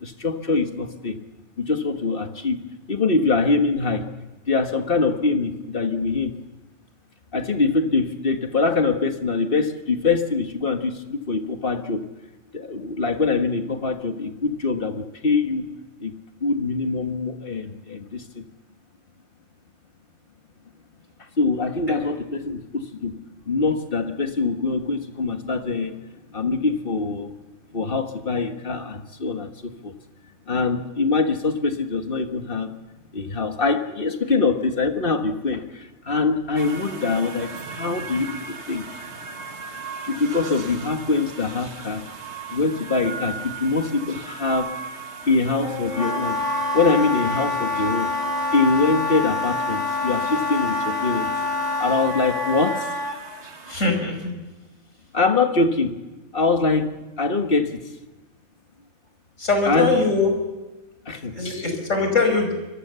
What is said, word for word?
The structure is not there. We just want to achieve. Even if you are aiming high, there are some kind of aiming that you will aim. I think the, the, the, for that kind of person, now the best, the first thing they should go and do is look for a proper job. The- Like when I mean a proper job, a good job that will pay you a good minimum um, um, this thing. So I think that's what the person is supposed to do. Not that the person will go going to come and start. Uh, I'm looking for for how to buy a car and so on and so forth. And imagine such person does not even have a house. I yeah, speaking of this, I even have a friend, and I wonder, I was like, how do you people think? Because of you have friends that have cars, you went to buy a car, you do not even have a house of your own. When I mean a house of your own, a rented apartment, you are still staying with your parents. And I was like, what? I'm not joking. I was like, I don't get it. Some will tell And you, some will tell you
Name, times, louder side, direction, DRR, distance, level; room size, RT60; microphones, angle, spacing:
voice 1, 0.0-1.2 1.6-2.6 2.9-4.1 4.5-6.3 7.3-12.1 12.5-15.7 16.0-16.1 16.4-18.4 21.4-23.1 23.5-26.0 26.3-27.3 27.7-29.9 30.5-32.7 33.1-38.8 40.0-42.1 42.5-44.7 45.3-46.4 46.7-48.1 48.5-51.3 51.8-52.9 55.1-55.9 56.3-56.9 57.2-57.8 59.7-60.0 61.1-61.7, left 3 dB, 45° left, 6 dB, 1.8 m, -23 dB
sound 1, 36.6-53.9, right 5 dB, 60° right, 2.0 m, -37 dB
Wind instrument woodwind instrument, 45.6-53.2, left 3 dB, 70° left, 3.7 m, -26 dB
voice 2, 53.7-54.3 59.4-60.4 61.3-62.5, left 3 dB, 90° left, 5 dB, 5.4 m, -22 dB
25.5 x 22.5 x 7.0 m, 1.1 s
omnidirectional pair, 1.3 m